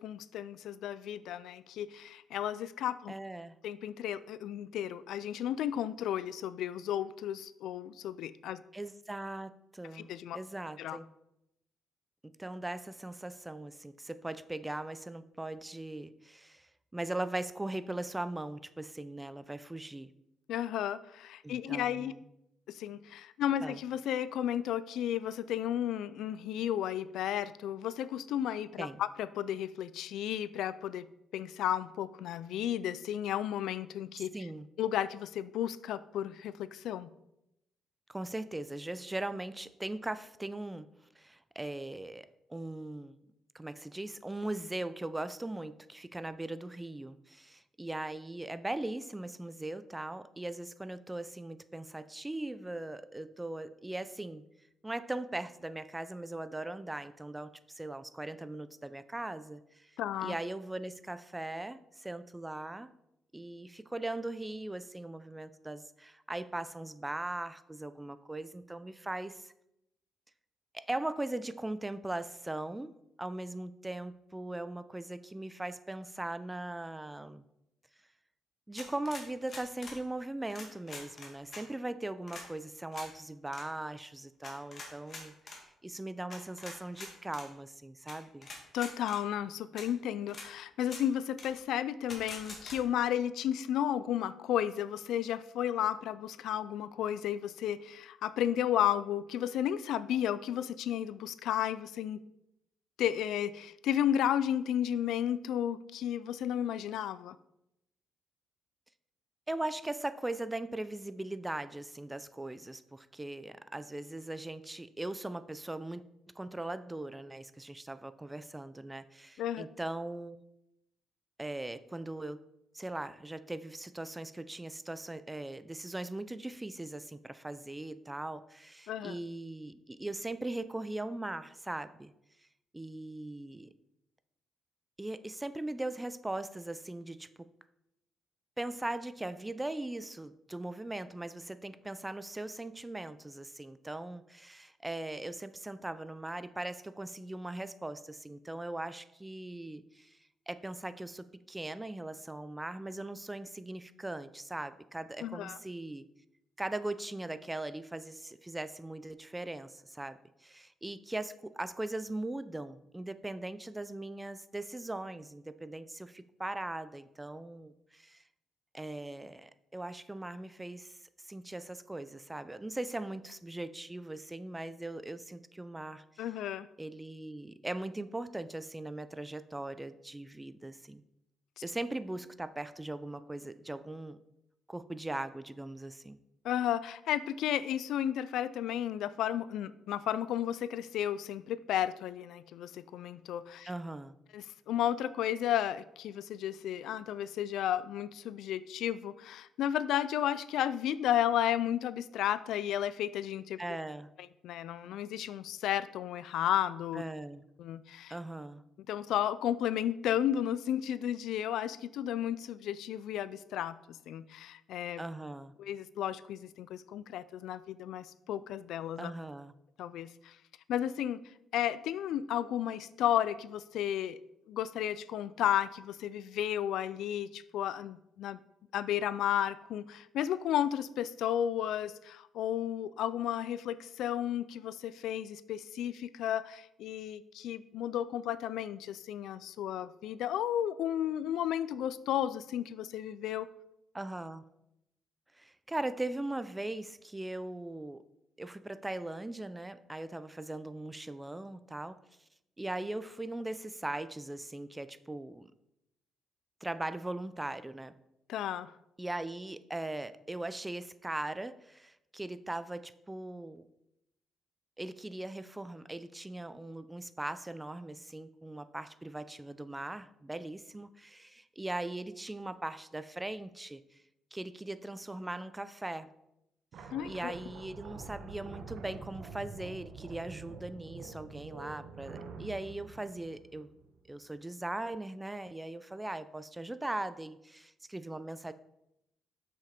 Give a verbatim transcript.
circunstâncias da vida, né, que elas escapam o É. tempo entre hã, inteiro. A gente não tem controle sobre os outros ou sobre as a Exato, vida de uma forma exato. geral. Então dá essa sensação, assim, que você pode pegar, mas você não pode mas ela vai escorrer pela sua mão, tipo assim, né, ela vai fugir. Aham. E e aí Então sim. Não, mas é que Hã. você comentou que você tem um um rio aí perto. Você costuma ir pra lá Tem. pra poder refletir, pra poder pensar um pouco na vida, assim? É um momento em que Sim. um lugar que você busca por reflexão? Com certeza. Ges geralmente tem um caf tem um, eh, um como é que se diz? Um museu que eu gosto muito, que fica na beira do rio. E aí é belíssimo esse museu, tal, e às vezes quando eu tô, assim, muito pensativa, eu tô e assim, não é tão perto da minha casa, mas eu adoro andar, então dá um tipo, sei lá, uns quarenta minutos da minha casa. E Tá. aí eu vou nesse café, sento lá e fico olhando o rio, assim, o movimento das aí passam uns barcos, alguma coisa, então me faz é é uma coisa de contemplação, ao mesmo tempo é uma coisa que me faz pensar na de como a vida tá sempre em movimento mesmo, né, sempre vai ter alguma coisa, são altos e baixos e tal, então isso me dá uma sensação de calma, assim, sabe? Total, não, super entendo. Mas, assim, você percebe também que o mar ele te ensinou alguma coisa? Você já foi lá pra buscar alguma coisa e você aprendeu algo que você nem sabia o que você tinha ido buscar e você en te eh, teve um grau de entendimento que você não imaginava? Eu acho que essa coisa da imprevisibilidade, assim, das coisas, porque às vezes a gente eu sou uma pessoa muito controladora, né, isso que a gente estava conversando, né. Aham. Então, eh, quando eu sei lá, já teve situações que eu tinha situações eh, decisões muito difíceis, assim, pra fazer e tal, Aham. e e eu sempre recorri ao mar, sabe. E e e sempre me deu as respostas, assim, de tipo pensar de que a vida é isso, do movimento, mas você tem que pensar nos seus sentimentos, assim. Então, eh, eu sempre sentava no mar e parece que eu conseguia uma resposta, assim. Então eu acho que é pensar que eu sou pequena em relação ao mar, mas eu não sou insignificante, sabe. Cada é como Aham. se cada gotinha daquela ali fazesse fizesse muita diferença, sabe. E que as co as coisas mudam independente das minhas decisões, independente se eu fico parada, então, eh, eu acho que o mar me fez sentir essas coisas, sabe. Eu não sei se é muito subjetivo, assim, mas eu eu sinto que o mar, Aham. ele é muito importante, assim, na minha trajetória de vida, assim. Eu sempre busco estar perto de alguma coisa de algum corpo de água, digamos assim. Aham. É, porque isso interfere também da forma n na forma como você cresceu, sempre perto ali, né, que você comentou. Aham. Mas uma outra coisa que você disse: "Ah, talvez seja muito subjetivo", na verdade eu acho que a vida ela é muito abstrata e ela é feita de É. interpretações, né, não não existe um certo ou um errado, É. hum. Aham. Então só complementando no sentido de eu acho que tudo é muito subjetivo e abstrato, assim. Eh, Aham. coisas lógico, existem coisas concretas na vida, mas poucas delas Aham. talvez. Mas assim, eh, tem alguma história que você gostaria de contar, que você viveu ali, tipo, a na à beira-mar com mesmo com outras pessoas, ou alguma reflexão que você fez específica e que mudou completamente, assim, a sua vida? Ou um um momento gostoso, assim, que você viveu? Aham. Cara, teve uma vez que eu eu fui pra Tailândia, né, aí eu estava fazendo um mochilão, tal, e aí eu fui num desses sites, assim, que é tipo trabalho voluntário, né. Tá. E aí, eh, eu achei esse cara que ele estava tipo ele queria reforma ele tinha um lu um espaço enorme, assim, com uma parte privativa do mar, belíssimo, e aí ele tinha uma parte da frente que ele queria transformar num café. Ai, E que aí ele não sabia muito bem como fazer, ele queria ajuda nisso, alguém lá pra e aí eu fazia eu eu sou designer, né, e aí eu falei: "Ah, eu posso te ajudar", dei escrevi uma mensa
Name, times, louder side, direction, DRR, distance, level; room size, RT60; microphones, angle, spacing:
voice 1, 0.0-3.1 3.6-8.6 9.9-10.4 10.8-11.0 20.5-22.1 22.7-31.1 31.3-34.4 34.8-37.1 60.0-60.4 88.7-102.2 103.0-107.4 119.4-119.6 128.9-129.1 155.2-155.6 176.2-176.7 186.4-193.7 194.3-203.6 204.4-207.0 207.6-208.1 208.9-215.0 215.6-219.1 219.8-220.4 220.7-221.2 221.5-224.2 224.5-228.4 228.7-243.5 258.3-258.7 276.9-277.3, left 11 dB, 85° left, 16 dB, 0.3 m, -33 dB
voice 2, 3.1-3.6 8.7-11.1 12.2-20.1 21.4-22.2 23.6-23.8 28.8-29.0 34.3-34.7 38.1-40.9 41.2-43.2 43.5-54.4 54.8-59.9 60.2-62.9 63.3-69.5 70.7-77.4 78.7-88.5 109.5-116.0 116.4-120.4 121.4-122.4 122.7-132.1 132.7-133.7 135.0-137.5 138.6-150.2 150.5-156.1 156.6-168.2 168.7-171.0 171.2-176.3 176.8-181.0 181.6-184.2 184.7-186.2 193.7-194.2 203.6-204.1 206.9-207.4 208.1-208.6 215.0-215.5 219.0-219.5 243.9-244.4 245.4-248.0 248.4-252.0 252.6-255.5 256.6-257.9 259.0-263.7 264.8-273.8 274.3-276.1 277.0-283.7 284.1-288.5, right 2 dB, 15° right, 14 dB, 0.4 m, -40 dB
sound 1, 78.8-80.0 80.5-81.6 82.3-82.5 82.9-83.1 83.5-83.6 84.4-85.6 86.3-87.5 88.1-88.2 88.4-89.2 89.8-89.9 90.3-90.5 90.8-91.0 91.4-91.5 92.1-92.8, left 3 dB, 45° left, 2.0 m, -45 dB
sound 2, 276.7-284.1, right 4 dB, 65° right, 1.0 m, -47 dB
7.4 x 6.3 x 4.3 m, 0.84 s
cardioid pair, 90°, 0 cm